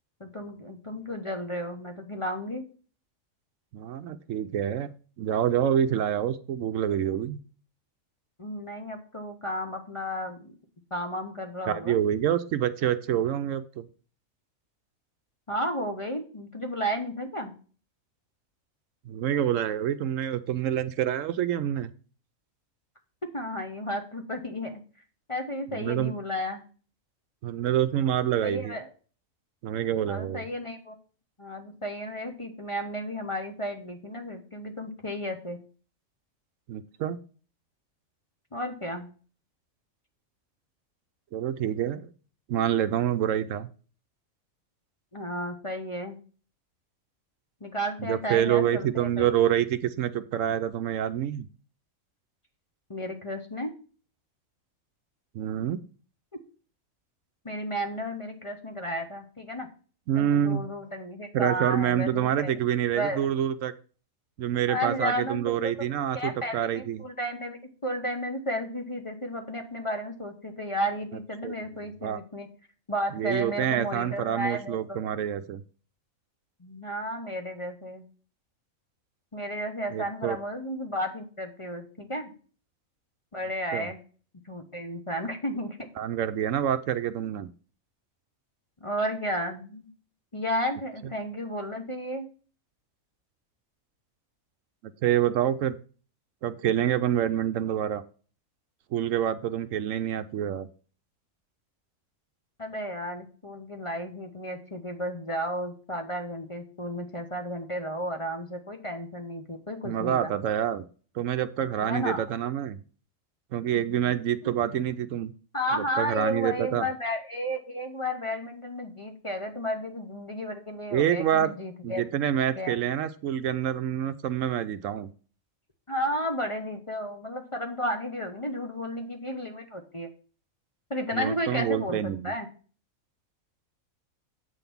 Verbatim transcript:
तो तुम तुम क्यों जल रहे हो? मैं तो खिलाऊंगी। हाँ ठीक है। जाओ जाओ, अभी खिलाया उसको, भूख लग रही होगी। नहीं, अब तो वो काम अपना काम वाम कर रहा शादी होगा। हो गई क्या उसकी? बच्चे बच्चे हो गए होंगे अब तो। हाँ, हो गई। तुझे बुलाया नहीं था क्या? तुम्हें क्या बुलाया भाई? तुमने तुमने लंच कराया उसे कि हमने? हाँ, ये बात तो सही है। ऐसे भी सही हमने है, तो नहीं बुलाया। हमने तो उसमें मार लगाई सही थी। है। हमें क्या हाँ, बुलाया तो वो? सही है, नहीं वो। हाँ, तो सही है ना, टीचर मैम ने भी हमारी साइड ली थी ना फिर, क्योंकि तुम थे ही ऐसे। अच्छा। और क्या। चलो ठीक है, मान लेता हूँ मैं, बुरा ही था। हाँ, सही है। निकालते हैं जब टाइम फेल हो यार, गई थी चलते हैं तुम, जो कहीं। रो रही थी, किसने चुप कराया था, तुम्हें याद नहीं है? मेरे क्रश ने। हम्म। मेरी मैम ने और मेरे क्रश ने कराया था, ठीक है ना। जब तुम हम्म। दूर दूर तक दिखे, क्रश और कहाँ है, मैम तो वैसे तुम्हारे थे। दिख भी नहीं रहे थे पर दूर दूर तक। जो मेरे अरे पास आके जानो, तुम रो तुम रही लोग थी ना, आंसू क्या टपका पहले रही भी थी। स्कूल टाइम में भी स्कूल टाइम में भी सेल्फिश ही थे, सिर्फ अपने अपने बारे में सोचते थे यार, ये टीचर ने अच्छा। मेरे को ही सिर्फ हाँ, इतनी बात यही करे, होते मेरे को हैं एहसान मॉनिटर बनाए, फरामोश मेरे लोग को। तुम्हारे जैसे। हाँ, मेरे जैसे। मेरे जैसे एक एहसान तो। फरामोश तुमसे बात ही नहीं करते हो, ठीक है। बड़े अच्छा। आए झूठे इंसान कहेंगे। आसान कर दिया ना बात करके तुमने। और क्या किया है, अच्छा। थैंक यू बोलना चाहिए। अच्छा ये बताओ फिर, कब खेलेंगे अपन बैडमिंटन दोबारा? स्कूल के बाद तो तुम खेलने ही नहीं आती हो यार। अरे यार, स्कूल की लाइफ ही इतनी अच्छी थी, बस जाओ सात आठ घंटे स्कूल में, छह सात घंटे रहो आराम से, कोई टेंशन नहीं थी, कोई कुछ मजा नहीं था। आता था यार। तुम्हें जब तक हरा है नहीं ना। देता था ना मैं, क्योंकि एक भी मैच जीत तो पाती नहीं थी तुम। हाँ जब तक हाँ, हरा नहीं एक बार देता एक था। बार बै, ए, एक बार बैडमिंटन में जीत के आ गए, तुम्हारे लिए तो जिंदगी भर के लिए हो एक गया कि बार। मैं जीत गया, जितने जीत मैच गया। खेले हैं ना स्कूल के अंदर हमने, सब में मैं जीता हूँ। हाँ, बड़े जीते हो, मतलब शर्म तो आनी रही होगी ना, झूठ बोलने की भी एक लिमिट होती है। पर इतना भी झूठ कोई तो मैं कैसे बोलता बोल ही नहीं सकता था। है।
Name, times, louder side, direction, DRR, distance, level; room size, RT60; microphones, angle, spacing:
voice 1, 0.2-2.6 8.4-10.5 10.9-12.0 15.5-17.5 23.3-24.8 25.3-26.6 28.4-28.9 30.1-31.0 31.4-35.6 38.5-39.1 45.1-46.2 47.6-49.3 52.9-53.7 57.4-59.7 60.2-62.5 63.0-63.3 64.7-65.9 66.1-72.5 72.9-75.0 76.6-78.1 79.3-82.3 83.3-84.0 84.4-85.8 88.8-89.9 90.3-92.3 102.6-110.3 111.8-112.2 113.7-114.1 114.4-114.5 115.5-122.0 122.5-122.8 125.9-130.1 130.9-132.5, equal, 25° left, 4 dB, 0.9 m, -33 dB
voice 2, 3.7-4.9 5.2-7.4 11.7-13.9 19.1-21.9 25.7-26.1 27.4-28.8 29.6-30.4 36.7-37.2 41.3-42.1 42.5-43.7 48.0-51.5 55.3-55.8 60.1-60.7 61.3-63.7 64.4-67.0 71.4-71.5 72.0-72.2 73.1-75.6 79.9-80.4 83.7-83.9 86.0-87.5 95.0-95.8 96.4-98.0 98.9-100.7 109.8-110.8 111.1-112.8 113.5-115.3 116.0-116.9 120.9-121.5 121.8-125.1 131.1-132.3, right 10 dB, 70° right, 11 dB, 0.9 m, -27 dB
8.2 x 3.9 x 6.9 m, 0.39 s
omnidirectional pair, 1.4 m